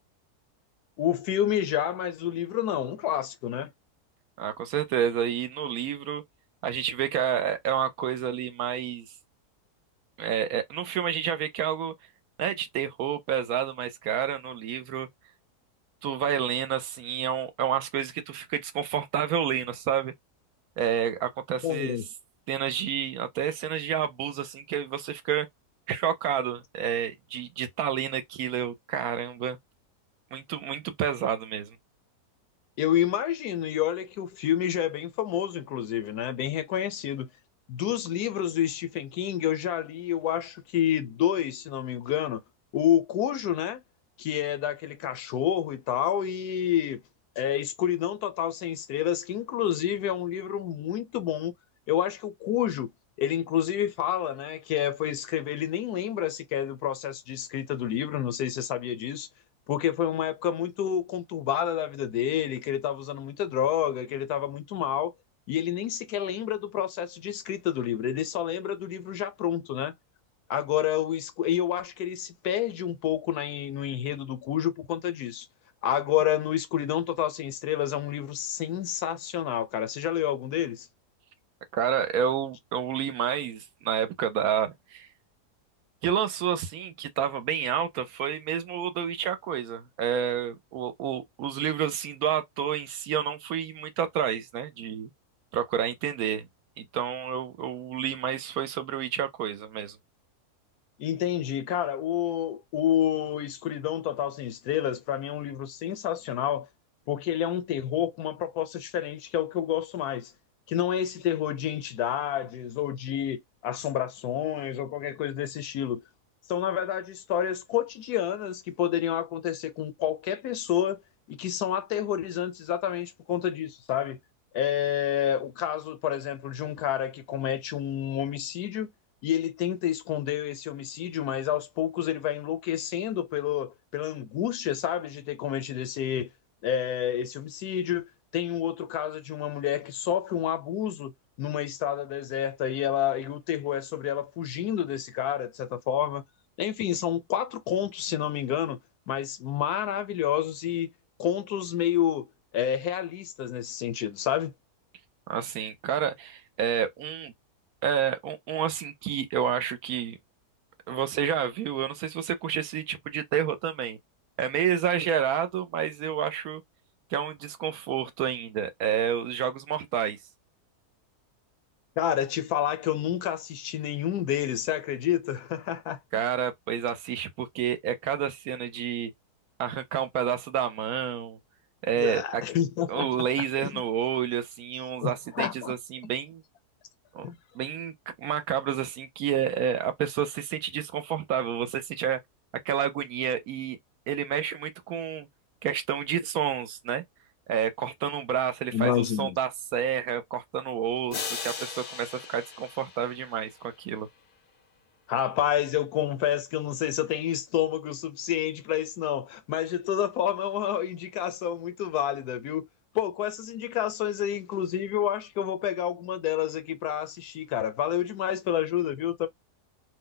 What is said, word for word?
O filme já, mas o livro não. Um clássico, né? Ah, com certeza. E no livro a gente vê que é é uma coisa ali mais. É, é- no filme a gente já vê que é algo, né, de terror pesado, mas, cara, no livro tu vai lendo assim, é, um, é umas coisas que tu fica desconfortável lendo, sabe? É, acontece Bom, cenas de, até cenas de abuso, assim, que você fica chocado, é, de de tá lendo aquilo. Eu, caramba, muito, muito pesado mesmo. eu imagino, e olha que o filme já é bem famoso, inclusive, né? Bem reconhecido. Dos livros do Stephen King, eu já li, eu acho que dois, se não me engano. O Cujo, né? Que é daquele cachorro e tal, e é, Escuridão Total Sem Estrelas, que inclusive é um livro muito bom. Eu acho que o Cujo, ele inclusive fala, né, que é, foi escrever, ele nem lembra sequer do processo de escrita do livro, não sei se você sabia disso, porque foi uma época muito conturbada da vida dele, que ele estava usando muita droga, que ele estava muito mal, e ele nem sequer lembra do processo de escrita do livro, ele só lembra do livro já pronto, né? Agora, o, e eu acho que ele se perde um pouco na, no enredo do Cujo por conta disso. Agora, no Escuridão Total Sem Estrelas é um livro sensacional, cara. Você já leu algum deles? Cara, eu, eu li mais na época da que lançou assim, que tava bem alta, foi mesmo o The Witch a Coisa. É, o, o- os livros assim do ator em si eu não fui muito atrás, né, de procurar entender. Então eu, eu li mais foi sobre o Witch a Coisa mesmo. Entendi. Cara, o, o Escuridão Total Sem Estrelas, para mim, é um livro sensacional, porque ele é um terror com uma proposta diferente, que é o que eu gosto mais. Que não é esse terror de entidades ou de assombrações ou qualquer coisa desse estilo. São, na verdade, histórias cotidianas que poderiam acontecer com qualquer pessoa e que são aterrorizantes exatamente por conta disso, sabe? É, o caso, por exemplo, de um cara que comete um homicídio e ele tenta esconder esse homicídio, mas aos poucos ele vai enlouquecendo pelo, pela angústia, sabe, de ter cometido esse, é, esse homicídio. Tem um outro caso de uma mulher que sofre um abuso numa estrada deserta e, ela, e o terror é sobre ela fugindo desse cara, de certa forma. Enfim, são quatro contos, se não me engano, mas maravilhosos e contos meio é, realistas nesse sentido, sabe? Assim, cara, é um, é um, um assim que eu acho que você já viu, eu não sei se você curte esse tipo de terror também. É meio exagerado, mas eu acho que é um desconforto ainda. É os Jogos Mortais. Cara, te falar que eu nunca assisti nenhum deles, você acredita? Cara, pois assiste porque é cada cena de arrancar um pedaço da mão, é aque- o laser no olho, assim, uns acidentes assim bem bem macabros assim que é, é- a pessoa se sente desconfortável, você sente a- aquela agonia e ele mexe muito com questão de sons, né? É, cortando um braço, ele faz o som Imagina. da serra, cortando o osso, que a pessoa começa a ficar desconfortável demais com aquilo. Rapaz, eu confesso que eu não sei se eu tenho estômago suficiente para isso, não. Mas de toda forma é uma indicação muito válida, viu? Pô, com essas indicações aí, inclusive, eu acho que eu vou pegar alguma delas aqui para assistir, cara. Valeu demais pela ajuda, viu? Tá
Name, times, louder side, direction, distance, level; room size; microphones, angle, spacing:
voice 1, 1.0-3.7 21.6-22.1 32.8-37.3 37.7-42.4 42.7-43.8 44.2-47.0 47.4-51.5 51.9-52.9 53.2-59.3 59.7-65.1 65.5-69.9 70.5-75.5 75.8-80.9 101.0-106.7 107.1-110.3 110.7-116.0 116.5-121.0 121.3-124.2 124.5-128.9 129.2-136.3 136.6-138.1 138.3-141.1 141.4-146.2 146.6-148.8 149.1-150.9 151.2-152.3 152.5-154.5 172.0-176.0 182.0-183.3 183.6-183.8 185.0-185.7 187.2-187.4 198.7-199.4 205.1-212.7 212.9-219.3, left 10 dB, 80° left, 1.1 m, -29 dB
voice 2, 4.4-6.2 6.6-9.1 10.2-11.9 12.4-15.1 16.0-20.1 20.8-22.0 22.5-25.5 25.9-29.6 30.3-31.8 81.7-85.1 86.0-95.1 95.5-96.5 96.8-100.0 155.3-157.3 157.8-160.2 160.9-164.0 164.4-166.6 167.1-170.2 176.1-179.1 179.6-181.4 181.8-182.4 182.9-186.4 187.1-187.3 187.5-192.2 192.7-193.8 194.1-195.3 195.6-197.0 197.5-204.1, right 9 dB, 70° right, 1.0 m, -29 dB
sound 1, 201.1-203.8, left 5 dB, 50° left, 0.6 m, -38 dB
2.6 x 2.2 x 3.8 m
omnidirectional pair, 1.7 m